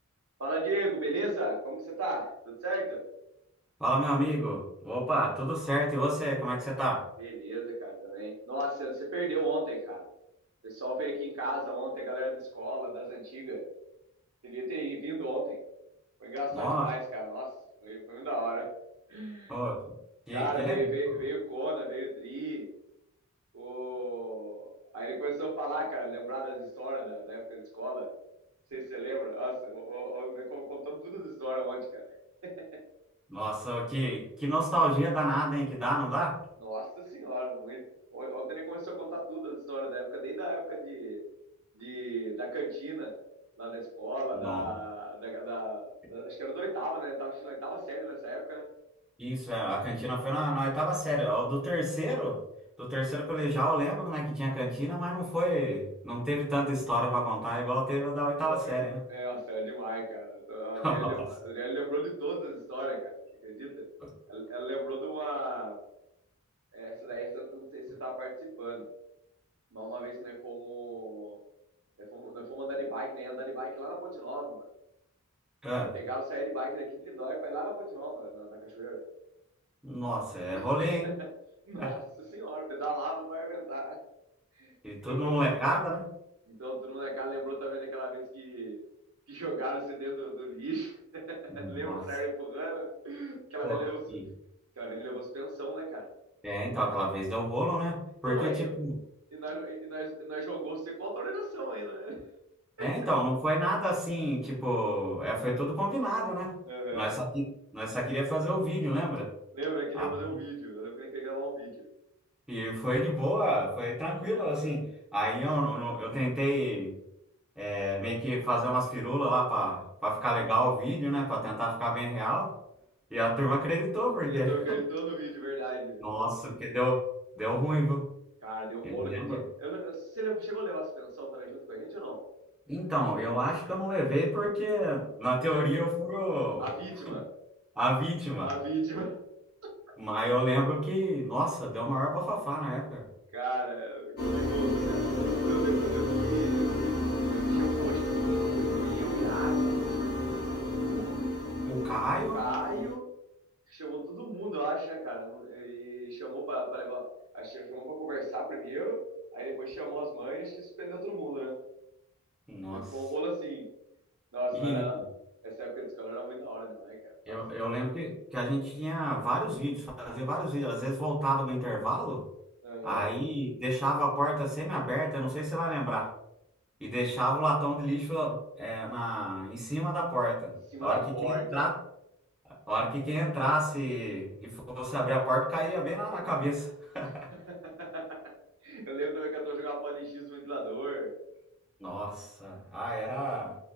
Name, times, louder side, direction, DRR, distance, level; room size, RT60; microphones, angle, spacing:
voice 1, 0.4-3.0 7.2-10.0 10.6-13.6 14.4-15.6 16.2-17.5 17.8-18.7 19.1-19.5 20.3-22.7 23.5-28.1 28.7-32.1 32.4-32.8 36.6-37.8 38.1-41.2 41.7-43.2 43.6-48.7 58.5-58.7 59.1-63.1 63.4-63.9 64.3-65.8 66.7-68.9 69.7-71.4 72.0-74.6 75.8-79.0 80.5-81.3 81.7-84.0 84.6-84.7 85.0-85.4 86.5-88.8 89.3-94.0 94.8-96.1 98.2-98.7 99.3-102.2 102.8-102.9 106.6-107.1 109.5-111.9 112.7-112.8 124.3-126.5 128.4-132.2 135.5-135.7 136.6-137.3 138.4-139.2 143.3-146.7 147.2-149.8 150.5-151.2 152.3-153.1 153.7-157.1 157.3-159.0 159.3-161.6 162.7-163.7 164.3-164.9 165.4-167.4 172.6-173.1 180.7-181.6 187.3-188.3 188.6-191.1 193.1-193.2, right 1 dB, 75° right, -1 dB, 0.7 m, -36 dB
voice 2, 3.8-7.1 16.5-16.9 19.5-19.8 20.3-20.8 33.3-36.4 44.3-44.7 49.2-52.4 52.8-59.0 60.8-61.2 75.6-75.9 79.8-81.1 81.8-81.9 84.8-86.1 91.5-92.0 93.6-93.8 94.1-94.2 96.4-98.9 102.8-106.6 106.9-107.4 107.7-109.3 110.0-110.1 112.5-116.9 117.6-122.5 123.1-124.8 126.0-127.0 127.4-128.1 128.8-129.4 132.7-136.6 137.1-137.2 137.8-138.5 140.0-143.0 151.6-152.4 162.5-162.9 164.5-164.8 167.3-172.2 172.8-176.1 176.8-180.5 180.8-181.7 182.7-187.3 191.8-193.6, right 1 dB, 5° right, -6 dB, 0.6 m, -30 dB
sound 1, 144.2-153.0, left 2 dB, 40° left, 0.6 m, -30 dB
2.5 x 2.1 x 2.4 m, 0.81 s
head